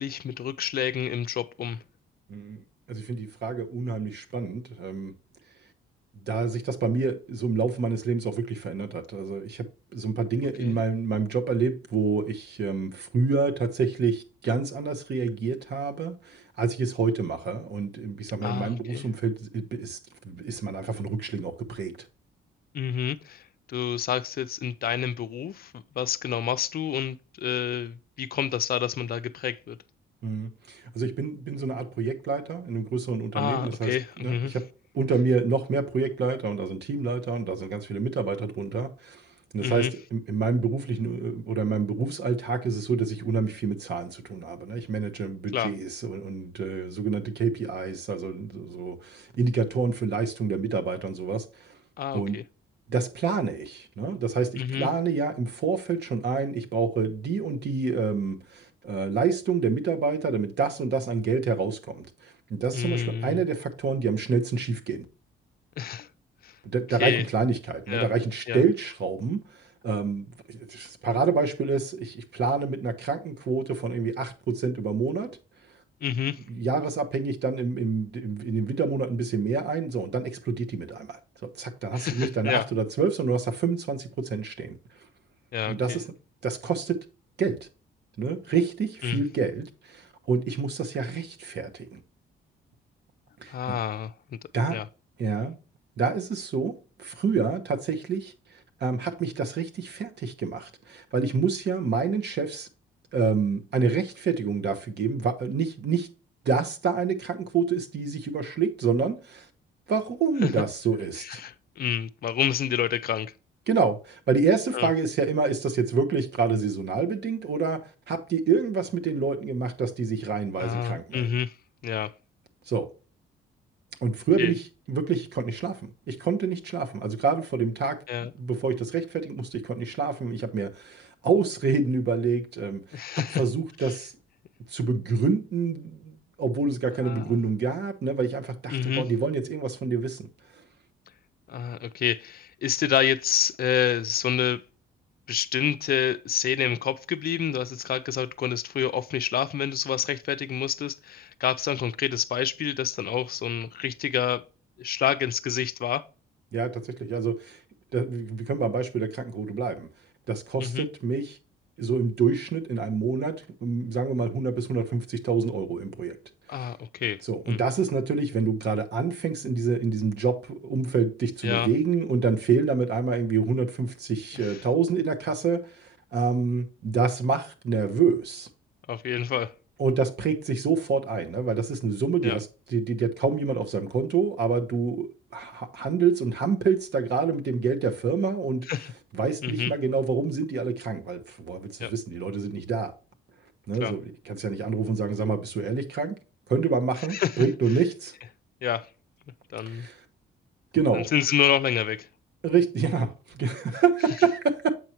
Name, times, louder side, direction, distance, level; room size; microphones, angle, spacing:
voice 1, 0.0-1.8 10.6-10.8 18.4-19.1 22.7-23.4 23.7-29.8 33.3-34.6 39.6-39.9 45.5-45.7 52.0-52.4 54.6-54.9 62.7-63.4 65.8-66.1 66.4-66.5 67.0-67.2 67.9-68.1 68.5-68.6 76.0-76.4 81.9-82.6 85.5-86.0 89.0-89.2 93.5-94.1 94.7-94.9 110.4-110.5 111.2-113.3 114.7-114.9 120.6-121.5 121.8-122.1 124.4-124.5 128.1-128.3 132.9-133.4 137.0-137.4 138.7-139.1 141.5-144.6 145.3-154.4 154.8-156.0 160.6-160.9 166.5-167.2 167.5-167.6 171.4-171.7 174.3-174.6 178.9-179.5 182.2-182.4 188.7-188.9 189.4-189.7 191.8-191.9 193.8-193.9 197.1-197.4 198.6-198.9 199.5-199.9 200.9-202.1, left 9 dB, 50° left, 0.4 m, -28 dB
voice 2, 2.3-2.6 2.9-5.1 6.3-9.7 9.9-20.0 20.2-21.9 30.2-34.6 34.9-39.2 39.5-51.8 52.1-52.4 52.9-65.0 66.6-69.4 69.8-75.3 76.5-84.8 85.7-86.0 86.4-87.0 87.4-87.6 88.2-92.0 93.4-93.5 94.5-94.8 95.2-95.6 96.0-98.3 98.8-102.7 103.1-106.1 106.4-109.5 109.9-111.4 113.7-121.3 122.7-122.9 124.0-128.0 128.4-133.0 133.4-134.1 134.7-140.3 156.5-157.6 157.9-159.9 160.3-161.4 161.8-166.2 167.3-178.5 179.8-188.7 189.1-192.9 193.7-196.2 196.5-198.1 199.7-200.0 200.7-201.1 202.4-204.7, right 5 dB, 60° right, 1.1 m, -27 dB
7.7 x 4.5 x 2.9 m
cardioid pair, 90°, 20 cm